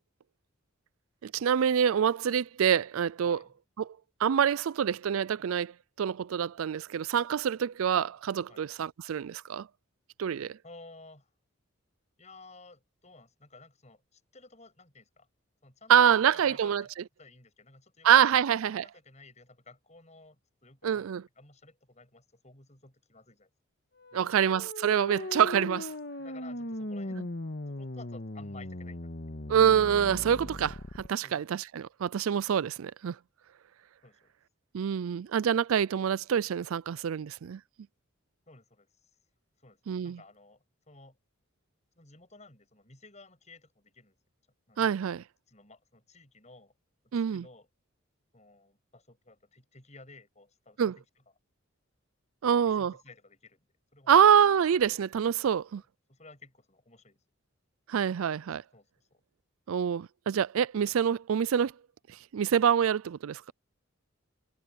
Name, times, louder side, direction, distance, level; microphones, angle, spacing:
voice 1, 1.2-3.4 3.8-5.7 6.0-9.7 10.2-10.6 15.9-16.8 18.0-18.9 20.8-21.2 24.1-25.9 29.5-33.2 34.7-37.6 39.9-40.2 44.8-45.2 47.1-47.4 50.8-50.9 52.4-52.9 54.1-55.8 57.9-58.6 59.7-61.7 62.3-63.5, right 8 dB, 75° right, 0.4 m, -26 dB
voice 2, 10.6-11.3 12.2-15.3 15.6-16.9 17.2-23.5 24.1-24.5 26.2-27.3 27.7-29.4 31.2-31.5 34.0-34.3 38.5-39.1 39.6-41.2 42.0-44.2 44.7-44.8 45.5-46.7 47.2-47.7 48.3-51.0 52.4-54.1 55.7-55.8 56.1-57.2 58.7-59.2, left 3 dB, 30° left, 7.5 m, -55 dB
sound 1, 24.0-31.1, left 1 dB, 50° left, 1.6 m, -39 dB
head